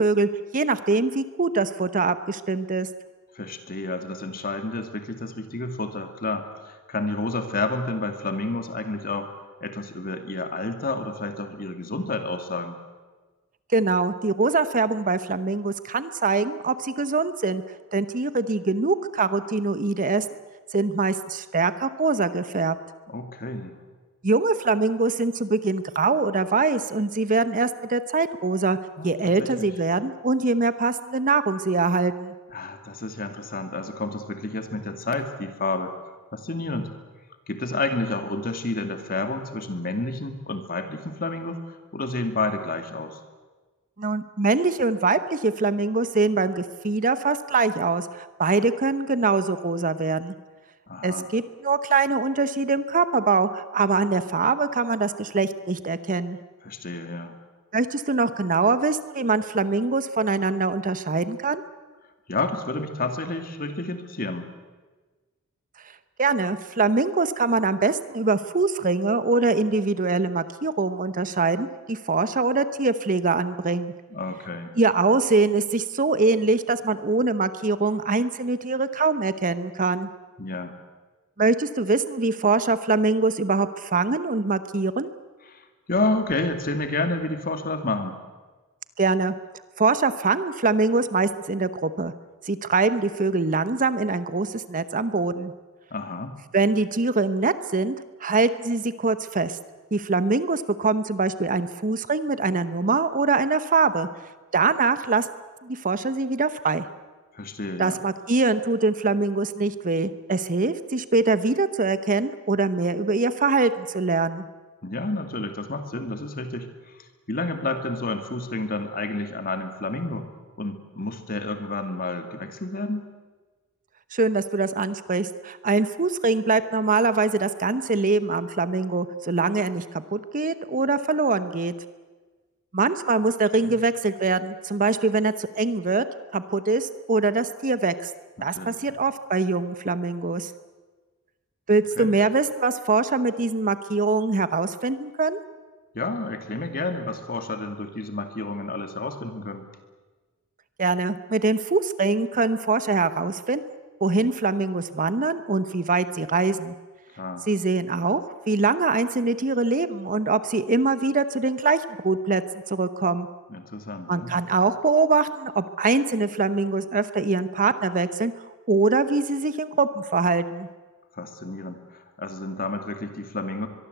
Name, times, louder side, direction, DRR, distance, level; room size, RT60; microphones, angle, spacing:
voice 1, 0.0-2.9 13.7-17.6 17.9-20.2 20.7-22.8 24.2-28.8 29.0-32.3 44.0-50.3 51.0-56.4 57.7-61.6 66.2-73.9 74.8-80.1 81.4-85.1 89.0-89.3 89.8-92.1 92.5-95.5 96.5-97.9 98.2-99.6 99.9-104.1 104.5-105.3 105.6-106.8 107.8-114.5 124.1-131.7 132.7-136.0 136.3-138.1 138.4-140.5 141.7-145.4 150.8-153.6 154.0-156.7 157.5-158.2 158.5-162.4 162.7-163.3 164.1-168.3 168.7-170.7, right 3 dB, 40° right, 14 dB, 1.0 m, -23 dB
voice 2, 3.3-9.3 9.6-12.8 23.1-23.8 29.0-29.7 32.5-35.9 36.3-36.9 37.5-43.2 50.9-51.3 56.6-57.4 62.3-64.5 74.1-74.7 80.4-80.8 85.5-88.2 95.9-96.4 107.3-108.0 114.8-117.0 117.3-120.3 120.6-123.1 133.6-133.7 138.4-138.8 142.0-142.1 145.9-149.7 157.2-157.5 163.5-164.3 171.1-173.7, left 2 dB, 45° left, 8 dB, 2.5 m, -30 dB
24.0 x 22.5 x 8.1 m, 1.3 s
head